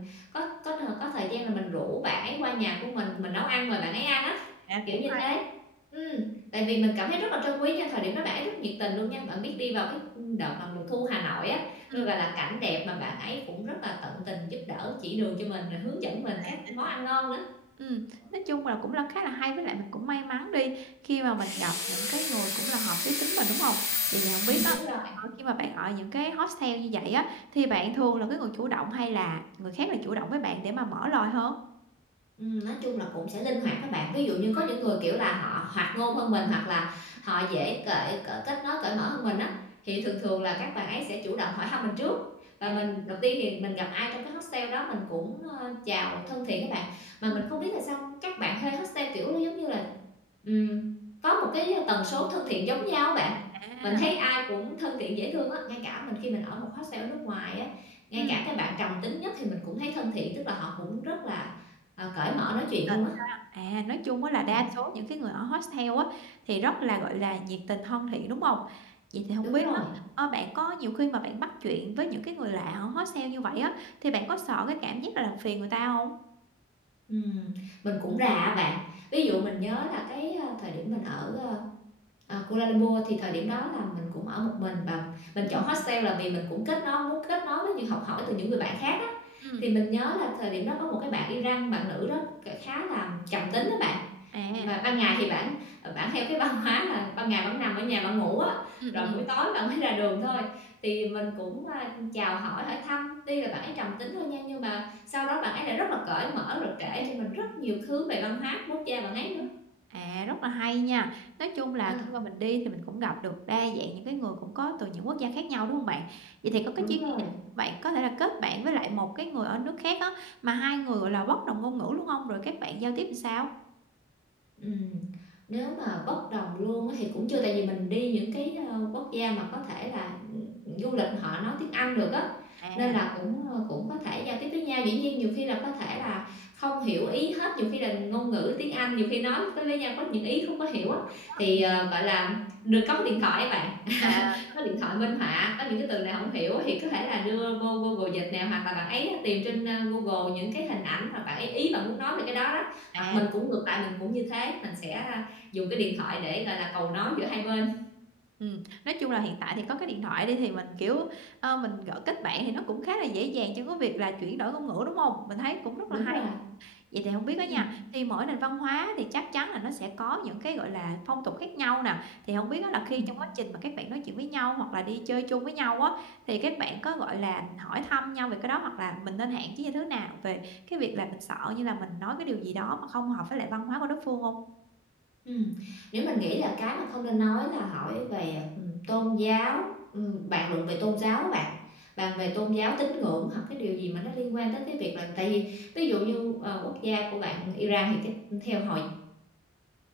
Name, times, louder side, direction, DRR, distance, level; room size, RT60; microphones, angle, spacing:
voice 1, 0.0-4.5 4.9-5.4 5.9-6.3 6.5-17.4 24.5-25.1 32.4-39.5 39.8-42.2 42.6-49.9 50.4-50.8 51.2-53.3 53.8-61.5 62.0-63.1 64.3-64.6 69.4-69.9 77.1-81.6 82.3-94.0 94.5-109.5 111.8-112.1 116.8-117.3 124.6-125.0 125.5-142.4 142.6-157.7 165.9-166.4 167.4-167.7 172.9-173.1 185.3-198.8, left 1 dB, 35° left, 0 dB, 0.8 m, -30 dB
voice 2, 4.7-5.3 11.9-12.2 16.4-16.9 17.8-24.8 25.2-31.5 42.6-42.8 47.3-47.4 53.6-54.1 58.1-58.4 62.9-69.8 70.2-76.1 85.4-85.6 89.4-89.7 94.3-94.7 98.8-99.2 106.8-107.1 109.4-109.5 109.9-117.2 117.6-123.5 132.6-133.0 141.3-141.7 144.0-144.4 152.9-153.2 158.4-166.2 166.6-184.4, right 6 dB, 85° right, 10 dB, 0.3 m, -31 dB
sound 1, 21.4-24.8, left 4 dB, 15° left, 0.4 m, -30 dB
4.1 x 3.7 x 2.5 m, 0.75 s
head